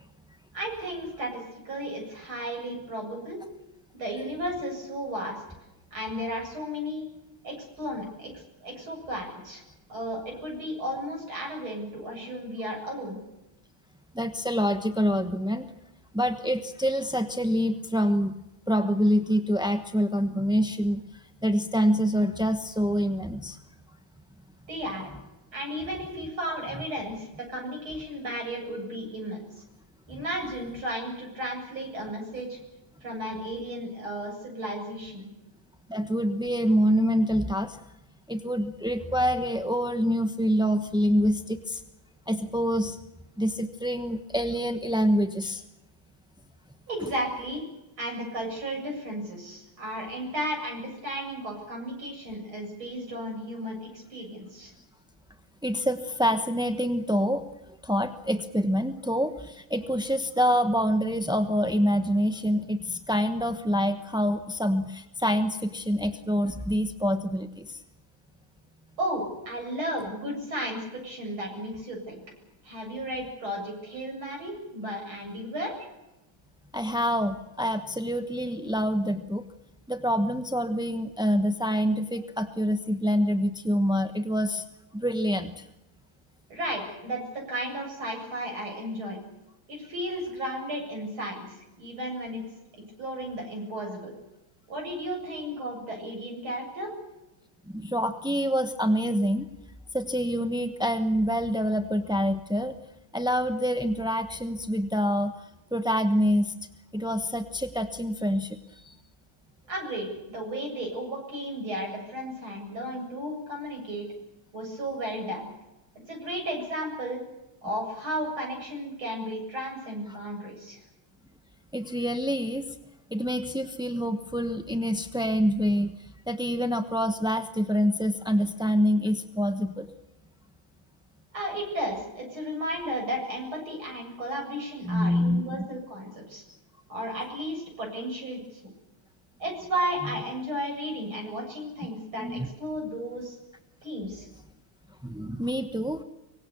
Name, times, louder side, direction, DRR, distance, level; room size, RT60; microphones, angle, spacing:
voice 1, 0.5-3.4 3.9-5.4 5.9-7.0 7.4-9.6 9.9-13.2 24.7-25.1 25.5-29.4 30.1-32.6 33.0-35.3 46.9-47.6 48.0-54.7 69.0-72.2 72.6-75.8 86.5-89.2 89.7-92.4 92.7-94.1 94.7-96.9 109.7-114.1 114.5-115.5 116.1-117.2 117.6-120.8 131.3-136.4 136.9-138.6 139.4-143.4 143.8-144.3, equal, 90° right, 1 dB, 8.6 m, -34 dB
voice 2, 14.1-15.7 16.1-18.3 18.7-23.6 25.1-25.2 26.7-26.8 30.1-30.3 35.9-37.8 38.3-41.8 42.3-43.0 43.4-45.6 47.0-47.1 55.6-57.4 57.8-67.8 76.7-79.4 79.9-84.6 84.9-85.7 97.7-99.5 99.9-102.8 103.1-105.3 105.7-106.5 106.9-108.9 120.1-120.2 121.7-122.7 123.1-129.9 134.8-135.7 140.0-140.2 142.2-142.5 145.0-146.0, equal, 5° right, 8 dB, 0.5 m, -26 dB
25.0 x 23.5 x 6.8 m, 0.96 s
omnidirectional pair, 2.2 m